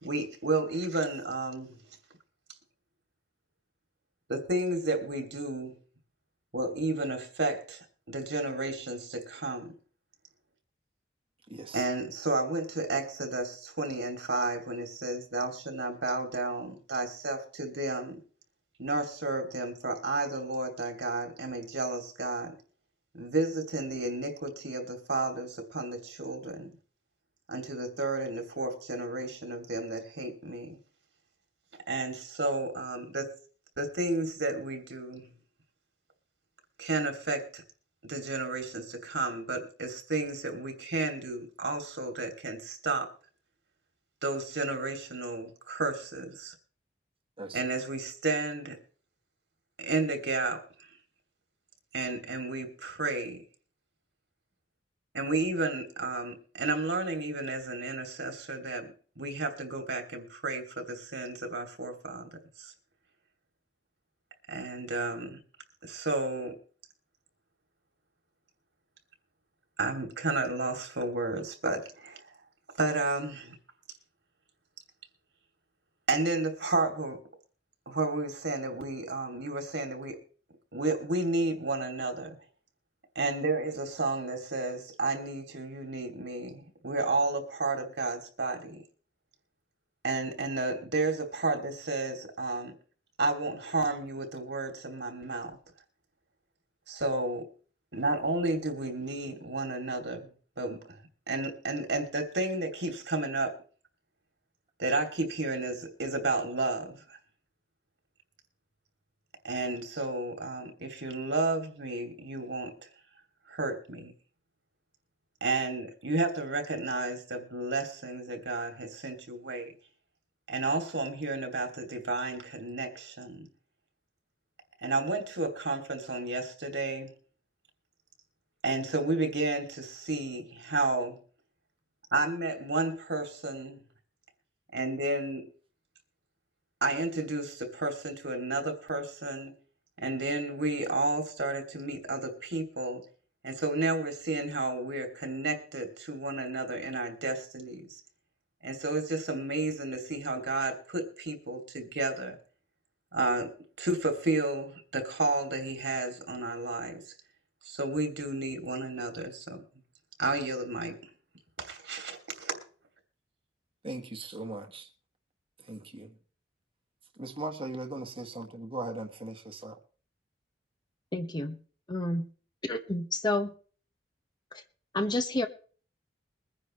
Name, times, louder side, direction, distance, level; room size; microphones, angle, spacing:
voice 1, 0.0-1.7 4.3-5.7 6.5-9.7 11.7-18.2 18.8-22.5 23.1-26.7 27.5-30.8 31.9-33.3 33.8-35.3 36.8-37.6 38.0-43.1 44.2-46.5 47.5-48.8 49.8-50.6 51.9-53.4 55.1-58.9 59.2-62.3 62.6-62.7 64.5-65.4 65.8-66.6 69.8-72.2 72.8-73.6 76.1-77.2 77.9-80.2 80.7-82.4 83.1-88.8 90.0-92.7 93.2-95.6 96.9-97.5 97.9-100.8 101.3-103.6 104.8-107.2 109.4-112.7 113.5-114.1 115.4-119.7 120.5-123.5 124.8-127.1 128.6-131.2 132.1-133.8 134.7-135.5 136.8-139.5 140.0-143.0 143.4-147.9 148.6-152.3 153.1-157.0 157.6-159.6 160.2-161.0 161.6-162.6, right 2 dB, 70° right, 2.8 m, -32 dB
voice 2, 11.5-11.9 47.4-47.6 163.8-164.9 165.6-166.1 167.2-169.8, right 2 dB, 30° right, 1.5 m, -39 dB
voice 3, 171.1-171.6 171.9-172.2 172.6-173.5 174.5-174.6 174.9-175.5, left 1 dB, 25° left, 1.2 m, -30 dB
22.5 x 10.0 x 3.2 m
head